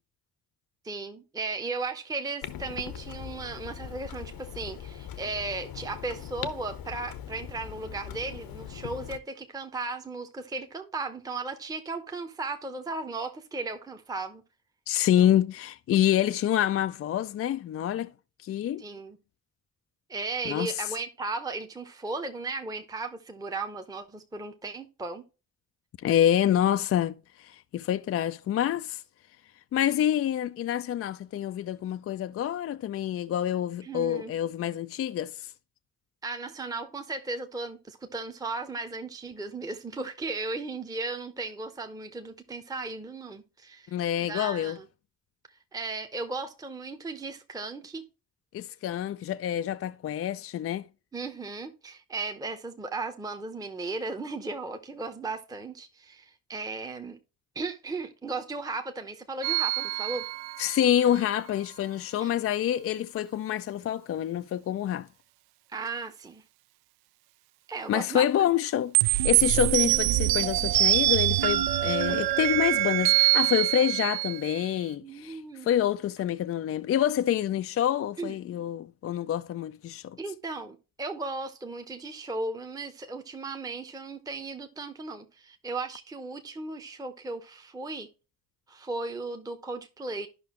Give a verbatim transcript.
Sim, é, e eu acho que eles também tinham uma, uma certa questão, tipo assim, é, ti- a pessoa, pra, pra entrar no lugar dele, nos shows, ia ter que cantar as músicas que ele cantava. Então ela tinha que alcançar todas as notas que ele alcançava. Então, Sim, e ele tinha uma, uma voz, né? Olha que. sim. É, ele Nossa, aguentava, ele tinha um fôlego, né? Aguentava segurar umas notas por um tempão. é, nossa, e foi trágico. Mas, mas e, e nacional, você tem ouvido alguma coisa agora? Ou também é igual eu ouvi, ou, Hum. é, ouvi mais antigas? A nacional, com certeza, eu tô escutando só as mais antigas mesmo, porque hoje em dia eu não tenho gostado muito do que tem saído, não. É igual eu. Da, é, eu gosto muito de Skank. Skank, J- é, Jota Quest, né? Uhum. É, essas as bandas mineiras, né, de rock, eu gosto bastante. É, gosto de O Rapa também. Você falou de O Rapa, não falou? Sim, o Rapa, a gente foi no show, mas aí ele foi como Marcelo Falcão, ele não foi como o Rapa. Ah, sim. É, eu Mas gosto foi bom o bastante. show. Esse show que a gente foi, que você perguntou se eu tinha ido, ele foi. É, é teve mais bandas. Ah, foi o Frejá também. Hum. Foi outros também que eu não lembro. E você tem ido em show ou foi ou, ou não gosta muito de shows? Então, eu gosto muito de show, mas ultimamente eu não tenho ido tanto, não. Eu acho que o último show que eu fui foi o do Coldplay.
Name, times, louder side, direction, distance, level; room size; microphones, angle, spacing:
voice 1, 0.8-14.4 15.2-15.3 18.8-19.2 20.1-25.2 33.8-34.3 36.2-43.9 44.2-44.8 45.7-48.0 51.1-57.2 57.5-60.3 62.2-62.3 65.7-66.4 67.7-68.5 75.0-75.7 78.2-78.4 80.2-88.1 88.7-90.3, right 3 dB, 10° right, 0.8 m, -36 dB
Clock, 2.4-9.2, left 9 dB, 50° left, 0.8 m, -41 dB
voice 2, 14.9-18.1 18.4-18.8 20.5-20.8 26.0-29.0 29.7-35.5 43.9-44.8 48.5-50.8 60.6-65.1 67.9-80.2, left 11 dB, 35° left, 0.4 m, -27 dB
overtone lir, 59.4-61.0 68.9-74.7, right 15 dB, 55° right, 0.5 m, -24 dB
12.0 x 5.6 x 3.0 m
hypercardioid pair, 40°, 46 cm